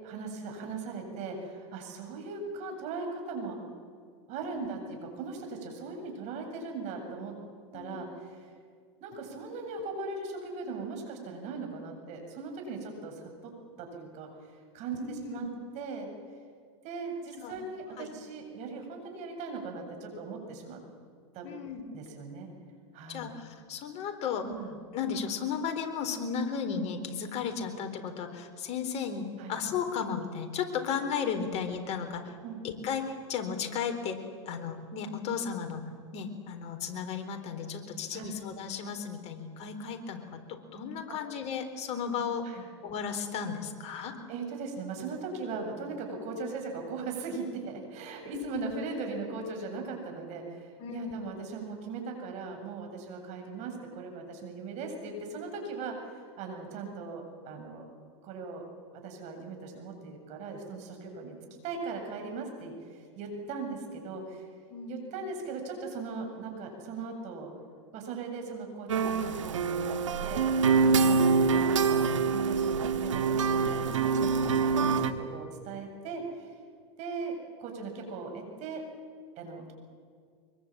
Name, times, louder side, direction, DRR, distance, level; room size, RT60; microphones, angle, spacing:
voice 1, 0.0-3.6 4.3-7.3 7.7-8.4 9.0-13.5 13.8-14.3 14.7-15.5 15.7-16.1 16.8-20.8 21.3-21.5 21.9-22.5 22.9-23.3 24.5-24.7 29.4-29.6 32.4-32.7 38.1-38.3 41.1-41.2 42.4-42.7 44.3-57.9 58.2-58.6 59.0-64.4 64.9-67.5 67.9-69.9 70.2-70.4 70.8-76.5 77.0-78.8 79.4-79.7, right 4 dB, 50° right, 3 dB, 7.8 m, -39 dB
voice 2, 7.7-8.0 14.9-15.4 17.4-17.6 18.0-18.1 21.4-21.8 23.1-24.5 24.9-32.4 32.6-42.5 42.8-44.2 48.3-48.7 50.8-51.2 64.7-65.0 70.9-71.2, left 6 dB, 45° left, 5 dB, 4.1 m, -35 dB
sound 1, 68.9-75.1, right 5 dB, 90° right, 1.7 m, -25 dB
24.0 x 23.0 x 9.0 m, 2.1 s
hypercardioid pair, 105°, 15 cm